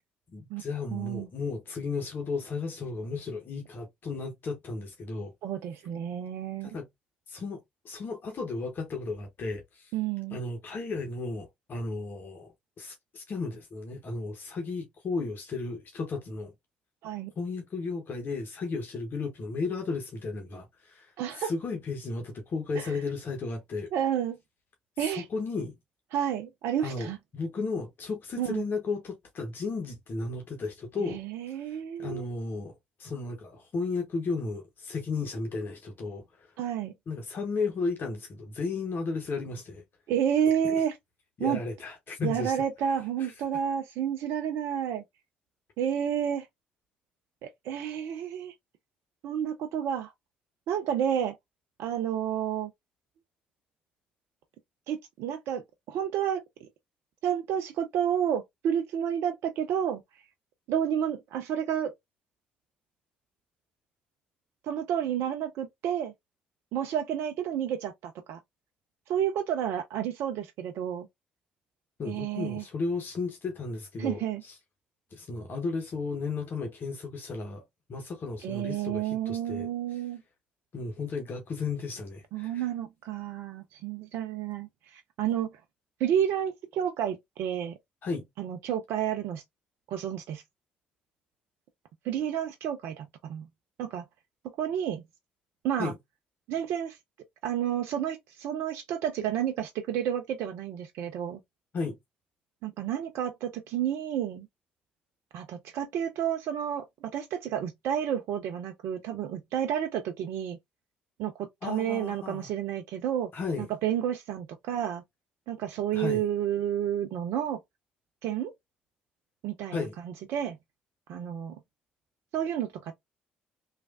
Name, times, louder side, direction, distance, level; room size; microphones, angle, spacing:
voice 1, 0.3-5.3 6.6-6.9 7.3-9.9 10.3-16.5 17.4-23.9 25.1-25.8 26.8-31.2 31.6-32.7 33.0-36.5 37.1-39.8 40.7-40.8 41.4-42.6 72.0-74.5 75.1-77.6 77.9-79.7 79.9-80.0 80.7-82.6 88.0-88.3 95.8-96.0 101.7-102.0 111.6-112.5 113.3-113.7 115.9-116.2 119.7-119.9, left 4 dB, 45° left, 1.0 m, -34 dB
voice 2, 0.9-1.3 5.4-6.8 9.9-10.4 17.0-17.3 21.2-21.5 22.7-23.0 23.9-24.4 25.0-25.2 26.1-27.2 28.4-28.6 31.0-32.2 36.6-36.9 40.1-41.0 41.4-41.6 42.2-45.0 45.8-46.5 47.4-48.5 49.2-50.1 50.7-51.4 51.8-52.7 54.9-55.6 55.9-56.7 57.2-60.0 60.7-61.9 64.6-66.1 66.7-68.4 69.1-71.1 72.1-72.6 74.0-74.4 78.4-80.2 82.3-85.6 86.0-87.7 88.4-89.4 89.9-90.4 92.0-93.5 93.8-94.0 94.6-95.0 95.6-95.9 96.5-97.0 97.4-101.4 102.6-104.5 105.3-110.6 111.2-113.3 113.6-115.0 115.5-117.6 118.2-118.5 119.4-120.6 121.1-121.6 122.3-122.9, right 9 dB, 60° right, 0.4 m, -30 dB
3.1 x 2.4 x 2.3 m
figure-of-eight pair, 50°, 5 cm